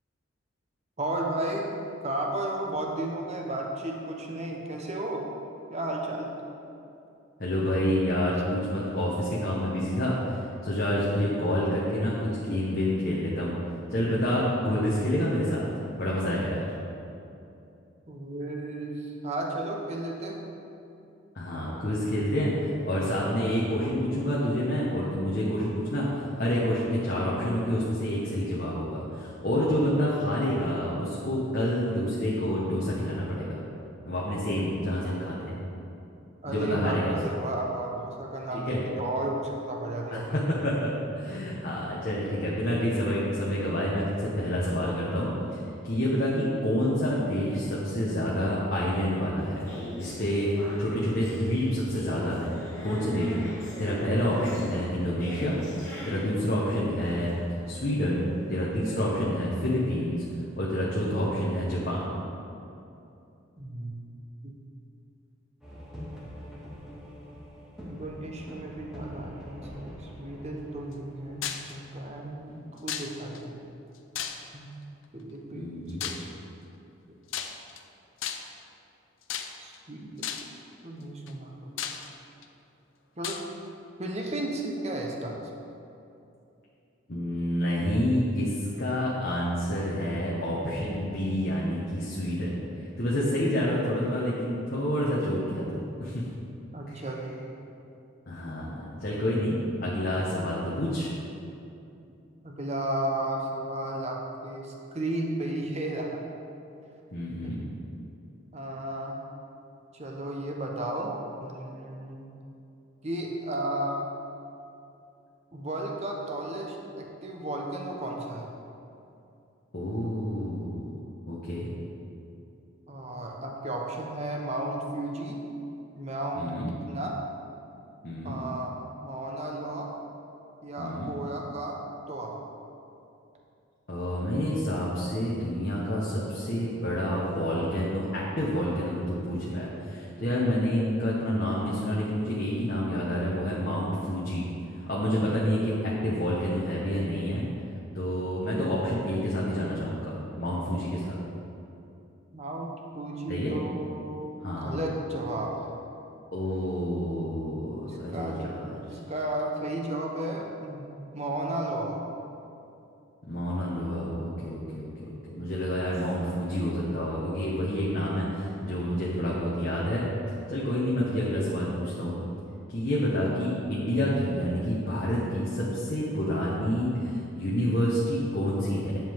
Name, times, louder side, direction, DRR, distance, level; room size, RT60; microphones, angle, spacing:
voice 1, 1.0-1.7 2.0-5.3 5.7-6.3 18.1-20.4 36.4-40.4 63.6-64.0 64.4-64.5 67.8-73.7 74.5-74.7 75.1-76.3 79.6-80.5 80.8-81.9 83.2-83.4 84.0-85.4 96.7-97.4 102.4-106.2 107.4-107.7 108.5-109.2 109.9-112.3 113.0-114.0 115.5-118.5 122.9-125.4 126.0-127.2 128.2-129.9 130.6-131.8 132.1-132.4 140.2-140.4 152.3-155.8 157.8-158.6 158.9-162.0 166.2-166.4, right 1 dB, 35° right, 0 dB, 1.0 m, -34 dB
voice 2, 7.4-13.6 13.9-15.7 16.0-16.7 21.3-22.5 22.8-33.6 34.1-35.6 36.5-37.1 38.7-38.8 40.1-45.6 45.8-49.7 49.9-50.5 50.8-52.6 52.8-53.5 53.8-57.3 57.7-60.2 60.5-62.2 75.5-76.1 87.1-92.6 93.0-96.2 96.9-97.0 98.3-98.7 99.0-101.1 107.1-107.6 119.7-120.9 121.3-121.7 126.3-126.7 128.0-128.4 130.8-131.1 133.9-144.4 144.9-147.4 147.9-151.2 153.3-153.6 154.4-154.8 156.3-158.3 163.3-172.2 172.7-179.0, equal, 45° left, -6 dB, 1.2 m, -28 dB
sound 1, 49.4-58.5, equal, 15° left, 2.1 m, -40 dB
sound 2, 65.6-73.1, equal, 5° right, 1.9 m, -45 dB
sound 3, 71.4-71.7 72.9-73.4 74.1-74.7 76.0-76.3 77.3-77.8 78.2-78.6 79.3-79.8 80.2-80.6 81.3-81.4 81.8-82.4 83.2-83.5, left 8 dB, 75° left, 0.6 m, -34 dB
11.0 x 7.5 x 3.6 m, 2.7 s
head